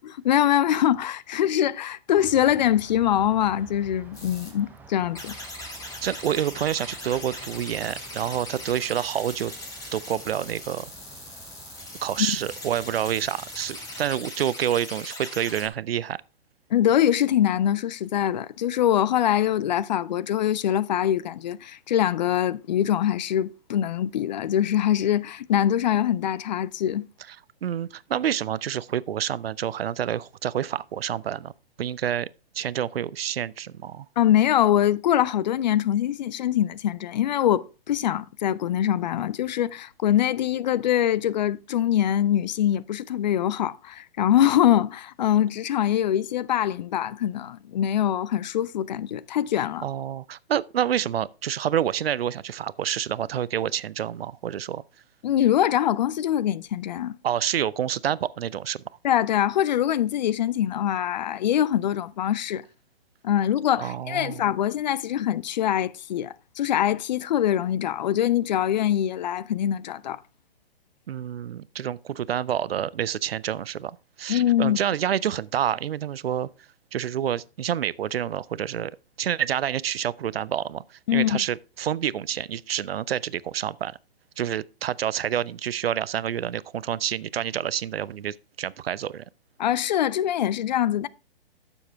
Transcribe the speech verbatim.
没有没有没有，就是都学了点皮毛嘛，就是嗯这样子。这我有个朋友想去德国读研，然后他德语学了好久都过不了那个考试，我也不知道为啥，是但是就给我一种会德语的人很厉害。嗯，德语是挺难的，说实在的，就是我后来又来法国之后又学了法语，感觉这两个语种还是不能比的，就是还是难度上有很大差距。嗯，那为什么就是回国上班之后还能再来再回法国上班呢？不应该签证会有限制吗？哦，没有，我过了好多年重新申申请的签证，因为我不想在国内上班了。就是国内第一个对这个中年女性也不是特别友好，然后嗯、呃职场也有一些霸凌吧，可能没有很舒服，感觉太卷了。哦，那那为什么就是好比说我现在如果想去法国试试的话，他会给我签证吗？或者说，你如果找好公司，就会给你签证啊。哦，是有公司担保的那种是吗？对啊，对啊，或者如果你自己申请的话，也有很多种方式。嗯，如果因为哦，法国现在其实很缺 I T，就是 I T 特别容易找，我觉得你只要愿意来，肯定能找到。嗯，这种雇主担保的类似签证是吧？嗯，嗯，这样的压力就很大，因为他们说，就是如果你像美国这种的，或者是现在加拿大已经取消雇主担保了嘛，因为它嗯，是封闭工签，你只能在这里工上班，就是他只要裁掉你，你就需要两三个月的那个空窗期，你抓紧找到新的，要不你被卷铺盖走人。啊，是的，这边也是这样子，但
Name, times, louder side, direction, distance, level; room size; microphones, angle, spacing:
voice 1, 0.2-5.4 12.2-12.4 16.7-27.1 34.2-49.8 55.2-57.2 59.0-62.6 63.2-70.2 74.3-74.8 81.1-81.4 89.6-91.1, left 11 dB, 45° left, 0.5 m, -23 dB
sound 1, 2.1-14.2, right 4 dB, 5° right, 0.7 m, -49 dB
sound 2, 4.1-4.5 5.1-15.7, left 1 dB, 10° left, 2.0 m, -40 dB
voice 2, 6.0-9.5 9.9-10.9 12.0-16.2 27.6-31.5 31.8-32.3 32.5-34.1 49.8-54.8 57.2-58.8 63.8-64.4 71.1-76.5 76.9-78.9 79.2-84.0 84.4-89.2, right 10 dB, 70° right, 0.5 m, -28 dB
10.0 x 7.1 x 3.5 m
figure-of-eight pair, 130°, 31 cm